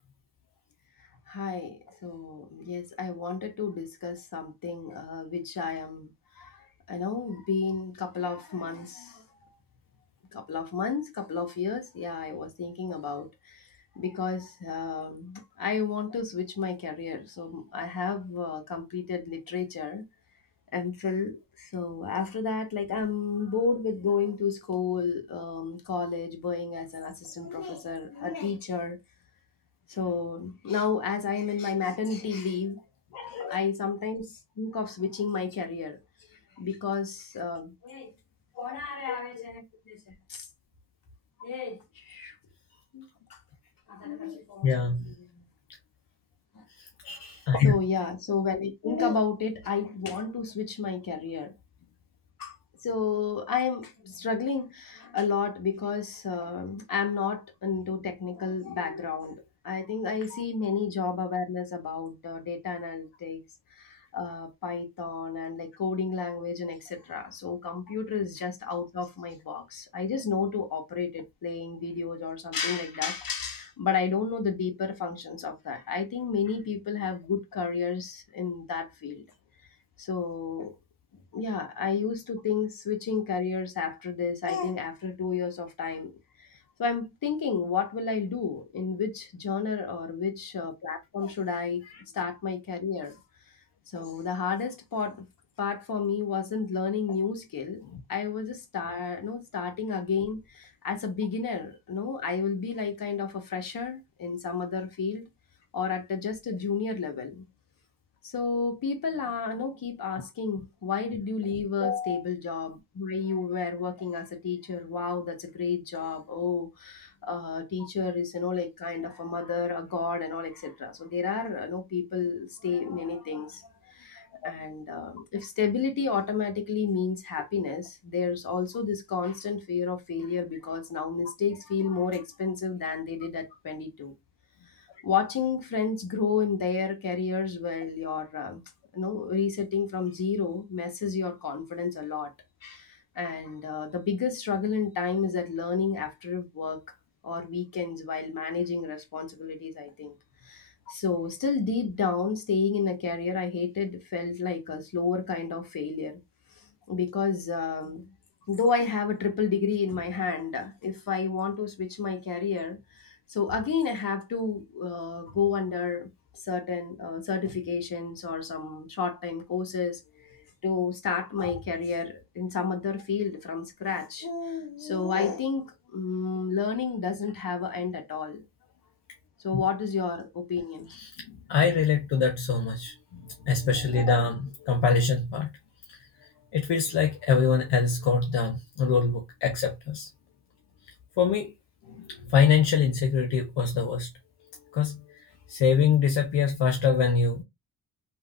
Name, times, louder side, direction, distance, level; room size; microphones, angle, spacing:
voice 1, 1.3-6.1 6.4-9.2 10.3-13.7 13.9-20.0 20.7-29.0 29.9-32.8 33.3-36.0 36.6-38.1 38.6-40.5 41.4-42.3 42.9-43.4 43.9-45.5 47.6-51.5 52.4-52.5 52.8-63.4 63.8-79.2 80.0-80.7 81.3-86.1 86.4-86.5 86.8-91.8 92.1-93.2 93.9-95.3 95.6-105.3 105.7-107.5 108.2-134.1 135.0-138.6 138.9-142.3 142.6-146.8 147.2-150.1 150.4-156.2 156.6-158.1 158.5-170.0 170.6-178.4 179.4-181.0, left 6 dB, 55° left, 1.1 m, -31 dB
voice 2, 33.1-33.6 38.7-38.8 39.1-39.2 44.6-45.1 47.0-47.7 60.3-60.4 111.8-112.2 181.0-181.1 181.5-182.9 183.5-185.5 186.5-190.1 191.2-191.5 192.3-194.1 194.7-195.0 195.5-197.4, left 6 dB, 80° left, 0.6 m, -24 dB
3.3 x 2.6 x 2.3 m
supercardioid pair, 45°, 40 cm